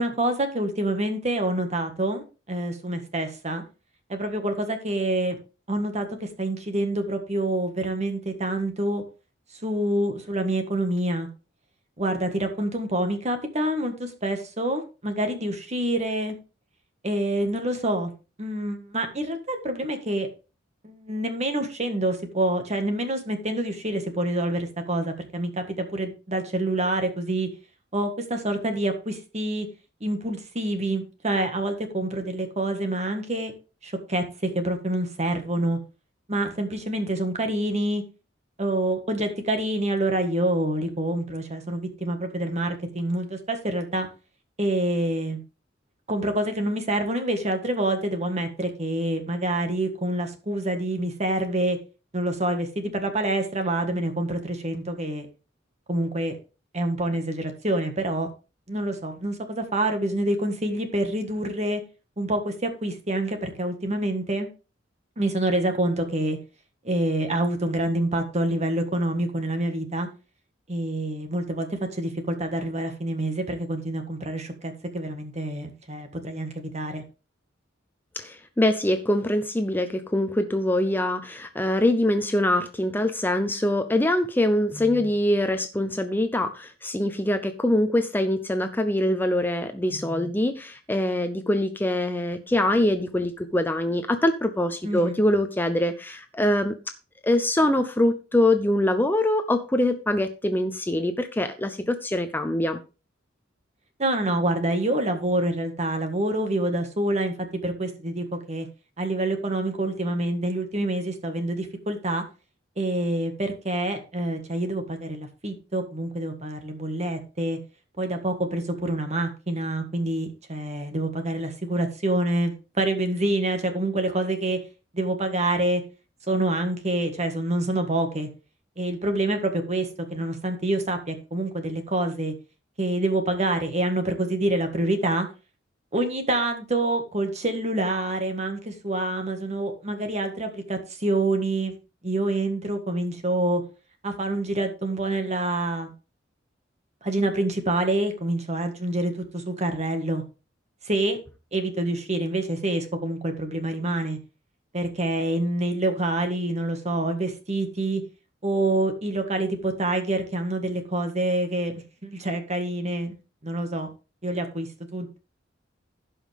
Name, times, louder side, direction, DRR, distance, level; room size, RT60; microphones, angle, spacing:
voice 1, 0.0-3.6 4.1-5.4 5.7-9.0 9.6-11.3 12.0-16.4 17.0-18.1 18.4-20.3 20.8-27.5 27.9-29.7 30.0-33.5 33.8-35.8 36.3-38.0 38.6-44.1 44.6-45.4 46.1-51.8 52.1-55.3 55.9-56.4 56.7-58.3 58.7-61.8 62.2-64.5 65.2-66.4 66.8-70.1 70.7-77.0 94.8-95.2 104.0-108.7 109.0-112.2 112.8-117.6 118.0-124.6 124.9-125.8 126.3-128.3 128.8-132.3 132.8-135.3 135.9-141.7 142.0-143.6 144.0-145.9 147.0-150.2 150.8-151.2 151.5-154.2 154.7-158.0 158.4-161.7 162.0-163.2 163.4-163.9 164.2-165.2, right 1 dB, 35° right, 6 dB, 1.7 m, -27 dB
voice 2, 78.2-96.7 97.2-102.8, left 1 dB, 10° left, 7 dB, 0.6 m, -24 dB
16.5 x 5.5 x 3.5 m, 0.31 s
head